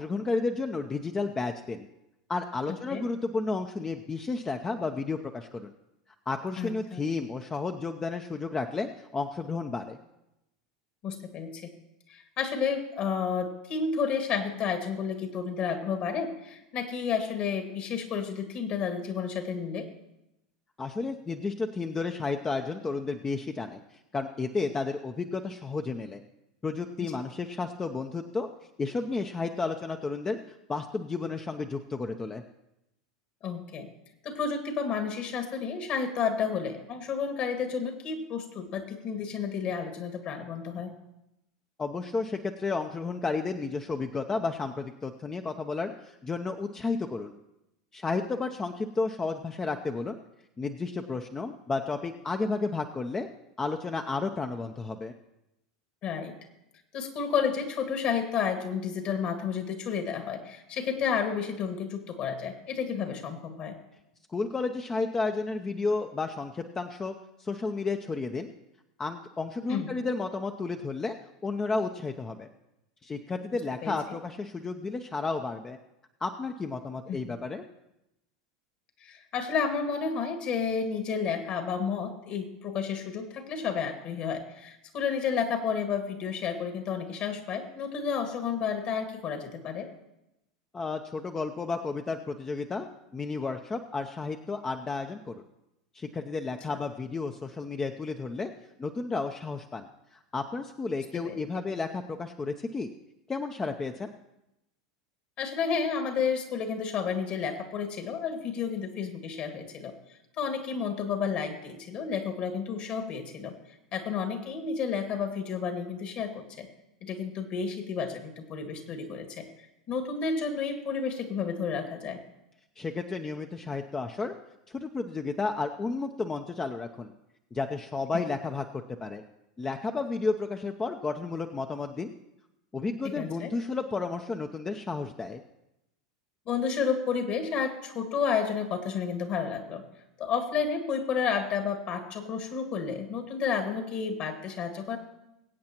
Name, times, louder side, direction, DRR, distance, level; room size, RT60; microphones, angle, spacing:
voice 1, 0.0-1.9 2.3-5.7 6.3-10.0 20.8-26.2 26.6-28.5 28.8-32.4 41.8-47.3 47.9-50.2 50.6-53.3 53.6-55.1 64.3-68.5 69.0-71.2 71.4-72.5 73.0-75.8 76.2-77.6 90.7-92.9 93.1-95.4 95.9-98.5 98.8-102.9 103.3-104.1 122.8-124.3 124.7-127.1 127.5-129.2 129.6-132.1 132.7-135.4, left 3 dB, 20° left, 6 dB, 0.7 m, -32 dB
voice 2, 2.7-3.0 6.6-7.0 11.0-11.7 12.1-19.9 27.0-27.1 33.4-33.9 34.2-40.9 56.0-56.4 56.9-63.8 69.7-69.9 73.8-74.2 77.1-77.4 79.0-89.9 96.7-96.8 101.2-101.4 105.4-110.0 110.4-113.6 113.9-116.7 117.0-119.5 119.9-122.2 128.1-128.2 133.0-133.5 136.5-139.8 140.2-145.0, left 6 dB, 45° left, 5 dB, 2.0 m, -31 dB
22.5 x 8.5 x 3.0 m, 0.89 s
hypercardioid pair, 85°, 3 cm